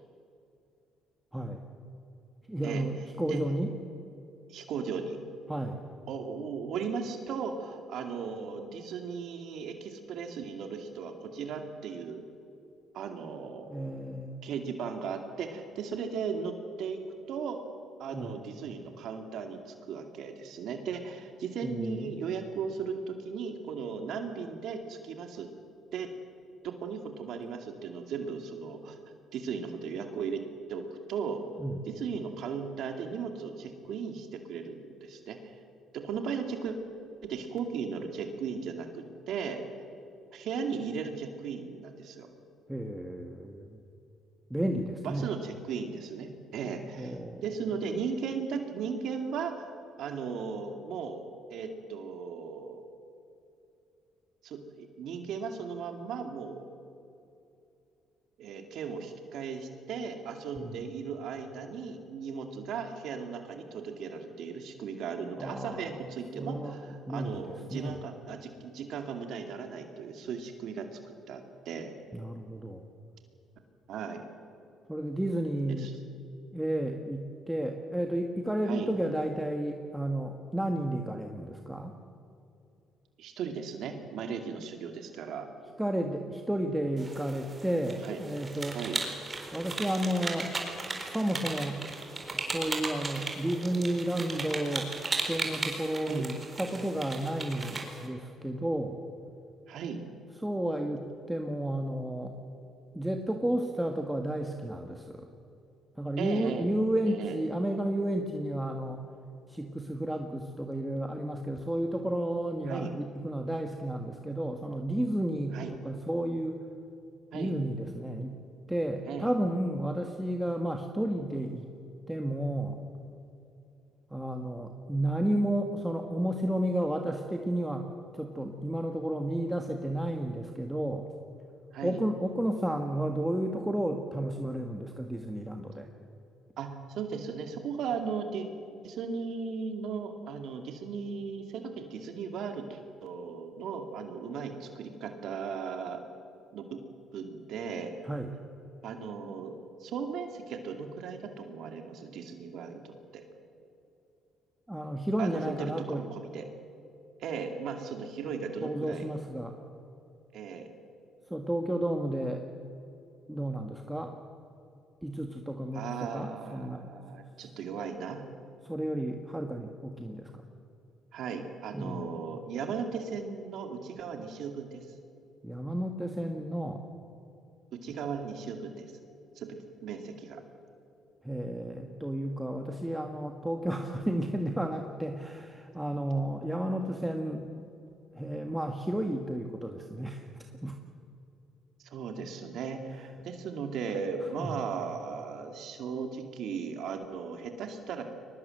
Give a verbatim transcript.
はい。で、あの飛行場に飛行場にはい。おおりますと、あの、ディズニーエキスプレスに乗る人はこちらっていう、あの、え掲示板があって、で、それで乗っていくと、あー、はの、ディズニーのカウンターに着くわけですね。で、事前い。に予ええ約をするときに、この何便で着きますって、どこに泊まりますっていうのを全部、その、ディズニーの方で予約を入れておくと、うん。ディズニーのカウンターで荷物をチェックインしてくれるんですね。で、この場合のチェックインって飛行機に乗るチェックインじゃなくって、部屋に入れるチェックインなんですよ。へえ、便利ですバスのね。チェックインですね。ええ。おー、ですので、人間だけ、人間は、あの、もう、えっと、そ、人間はそのまんまもう、えー剣を引き返して遊んでうん。いる間に荷物が部屋の中に届けられている仕組みがあるので、朝早くああ、着いても、それはあ便利での、時間すね。が、あ、じ、時間が無駄にならないという、そういう仕組みが作ってあって、なるほど。はい。それでディズニです。ーへ行って、えっと、い行かれはい。るときは大体、あの、何人で行かれるんですか？一人ですね。マイレージの終了ですから。引かれて、一人で行かれて、はい。えっと、はい。私はあの、そもそもそういうあの、ディズニーランド系のところに行ったことがないんですけど、はい。そうは言っても、あの、ジェットコースターとかは大好きなんです。だからえ遊、え、遊ええ、園地、ええ、アメリカの遊園地にはあの、シックスフラッグスとかいろいろありますけど、そういうところにははい。行くのは大好きなんですけど、そのディズニはい。ーとかそういうはい。ディズニーですね、行って、多ええ、分私がまあ一人で行っても、あの何もその面白みが私的にはちょっと今のところ見出せてないんですけど、奥、はい。奥野さんはどういうところを楽しまれるんですか、ディズニーランドで。あ、そうですね。そこが、あの、ディズニーの、あの、ディズニー、正確にディズニーワールドの、あの、うまい作り方の部分で、はい。あの、総面積はどのくらいだと思われますディズニーワールドって？あの広いあの、んじゃないかホテルとかも込なとみで。ええ、まあ、その広いがどの想像しくらい？ますが、ええ、そう、東京ドームでどうなんですか？いつつとかむっつとか、そんな、ああ、ちょっと弱いな。それよりはるかに大きいんですか？はい。あうん。の、山手線の内側に周分です。山手線の、内側に周分です。すべて面積が。えーというか、私、あの東京の人間ではなくて、あの山手線、えーまあ、広いということですね。そうですね。ですので、まあ、正直、あの、下手したら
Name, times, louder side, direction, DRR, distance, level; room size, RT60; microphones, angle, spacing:
voice 1, 2.5-3.7 5.5-5.8 13.7-14.4 18.1-18.4 21.6-22.2 31.6-31.8 42.7-43.8 44.5-45.3 47.0-47.4 60.6-60.8 65.4-65.8 66.4-67.4 67.7-68.0 72.1-72.8 74.9-75.9 76.5-81.9 85.8-88.8 89.5-90.5 90.9-91.8 92.3-94.9 95.2-99.0 100.4-102.4 102.9-105.3 106.0-109.0 109.5-116.6 117.3-118.4 118.7-121.7 122.1-122.8 124.1-127.9 128.1-131.1 131.8-135.9 148.0-148.3 154.7-156.0 158.6-159.5 161.3-162.5 163.3-164.1 165.0-166.9 168.6-170.4 171.7-172.2 175.4-176.8 181.2-187.4 188.1-190.3 190.6-190.8 194.4-194.5, right 1 dB, 5° right, 3 dB, 1.6 m, -32 dB
voice 2, 4.5-5.2 6.1-12.2 12.9-13.7 14.4-17.0 17.3-17.6 18.0-25.5 25.9-26.1 26.6-29.0 29.3-30.4 30.7-31.4 31.9-35.5 35.9-36.7 37.2-39.6 40.3-42.3 45.0-49.7 50.0-51.2 51.5-52.8 54.4-56.6 58.4-71.0 71.3-71.9 73.9-74.2 75.7-75.9 78.7-78.9 83.2-85.5 88.0-88.2 88.7-89.0 96.1-96.2 99.7-100.0 106.2-106.7 107.1-107.3 112.7-112.9 115.5-115.7 117.3-117.5 119.1-119.3 131.7-132.0 136.6-138.5 138.8-146.0 146.5-146.8 147.1-147.9 148.8-149.6 149.8-153.2 155.2-156.5 157.2-159.1 160.3-160.7 165.7-168.2 171.1-174.9 177.7-178.8 179.4-179.6 179.8-180.4 191.8-198.0, right 6 dB, 70° right, 5 dB, 2.4 m, -37 dB
sound 1, 87.0-98.1, right 3 dB, 25° right, 4.1 m, -37 dB
22.5 x 19.5 x 7.8 m, 2.7 s
cardioid pair, 85°, 0 cm